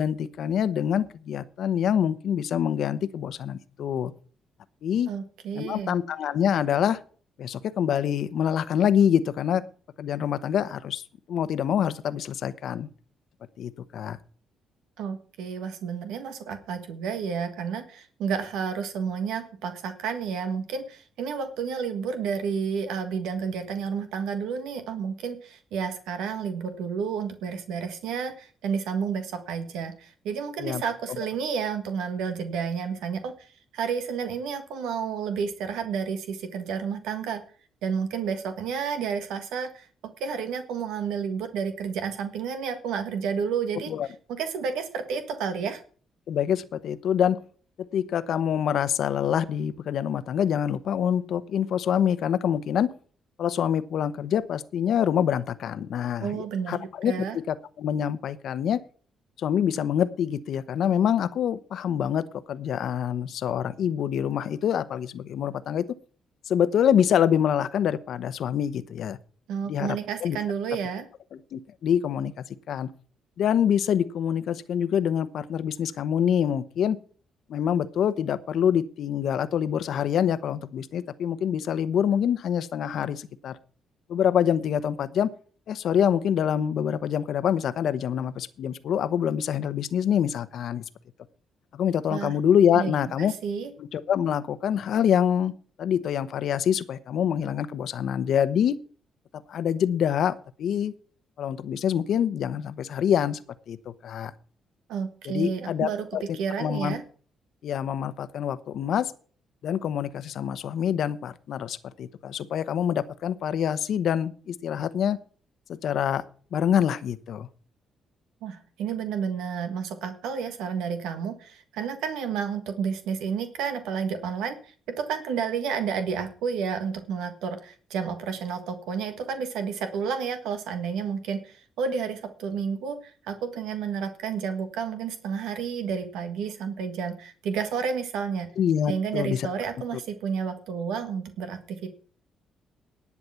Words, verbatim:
Gantikannya dengan kegiatan yang mungkin bisa mengganti kebosanan itu. Tapi memang Oke. tantangannya adalah besoknya kembali melelahkan lagi gitu karena pekerjaan rumah tangga harus mau tidak mau harus tetap diselesaikan. Seperti itu, Kak. Oke, wah sebenarnya masuk akal juga ya, karena nggak harus semuanya aku paksakan ya. Mungkin ini waktunya libur dari uh, bidang kegiatan yang rumah tangga dulu nih. Oh mungkin ya sekarang libur dulu untuk beres-beresnya dan disambung besok aja. Jadi mungkin Iya bisa aku betul banget. selingi ya untuk ngambil jedanya. Misalnya, oh hari Senin ini aku mau lebih istirahat dari sisi kerja rumah tangga. Dan mungkin besoknya di hari Selasa, oke hari ini aku mau ngambil libur dari kerjaan sampingan nih, aku nggak kerja dulu. Jadi Betul. mungkin sebaiknya seperti itu kali ya? Sebaiknya seperti itu dan ketika kamu merasa lelah di pekerjaan rumah tangga jangan lupa untuk info suami karena kemungkinan kalau suami pulang kerja pastinya rumah berantakan. Nah, Oh, benar harapannya juga. ketika kamu menyampaikannya suami bisa mengerti gitu ya karena memang aku paham banget kok kerjaan seorang ibu di rumah itu apalagi sebagai ibu rumah tangga itu sebetulnya bisa lebih melelahkan daripada suami gitu ya. Oh, Jadi harapannya komunikasikan bisa dulu tetap ya? dikomunikasikan. Dan bisa dikomunikasikan juga dengan partner bisnis kamu nih, mungkin memang betul tidak perlu ditinggal atau libur seharian ya kalau untuk bisnis, tapi mungkin bisa libur mungkin hanya setengah hari sekitar beberapa jam, tiga atau empat jam, "Eh sorry ya mungkin dalam beberapa jam ke depan," misalkan dari jam enam sampai sep jam sepuluh, "aku belum bisa handle bisnis nih," misalkan seperti itu. "Aku minta tolong Wah, kamu dulu ya." iya Nah juga kamu sih. mencoba melakukan hal yang tadi tuh, yang variasi supaya kamu menghilangkan kebosanan. Jadi tetap ada jeda, tapi kalau untuk bisnis mungkin jangan sampai seharian, seperti itu, Kak. Oke, Jadi aku ada baru batasnya tetap kepikiran ya. meman ya memanfaatkan waktu emas dan komunikasi sama suami dan partner, seperti itu, Kak. Supaya kamu mendapatkan variasi dan istirahatnya secara barengan lah gitu. Wah, ini benar-benar masuk akal ya saran dari kamu. Karena kan memang untuk bisnis ini kan, apalagi online, itu kan kendalinya ada di aku ya untuk mengatur jam operasional tokonya itu kan bisa di-set ulang ya kalau seandainya mungkin, oh di hari Sabtu Minggu aku pengen menerapkan jam buka mungkin setengah hari dari pagi sampai jam tiga sore misalnya. Iya Sehingga betul, dari bisa sore aku seperti itu. masih punya waktu luang untuk beraktivitas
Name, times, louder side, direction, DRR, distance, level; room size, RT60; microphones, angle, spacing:
voice 1, 0.0-4.1 4.8-5.1 5.5-7.0 7.4-9.6 10.0-11.0 11.3-12.9 13.6-14.2 30.6-30.8 43.9-44.1 46.3-47.4 47.8-52.9 53.4-58.8 59.4-65.9 66.5-69.2 69.7-70.4 71.5-72.9 73.4-77.0 77.5-83.6 84.1-85.3 85.7-90.8 91.7-93.3 93.8-95.5 95.8-98.8 99.5-100.9 101.4-103.4 103.7-103.8 104.0-104.3 105.2-107.0 107.6-109.1 109.6-115.2 115.7-116.2 116.5-117.5 138.6-139.5, left 9 dB, 70° left, 13 dB, 0.9 m, -26 dB
voice 2, 5.1-6.0 15.0-37.4 37.8-39.9 40.2-45.8 56.2-57.4 69.5-71.1 92.1-92.3 92.7-92.9 93.2-93.7 104.9-106.1 106.3-107.0 118.4-138.5 138.9-141.9, right 6 dB, 90° right, 8 dB, 1.5 m, -31 dB
11.0 x 8.3 x 5.7 m, 0.42 s
cardioid pair, 90°, 0 cm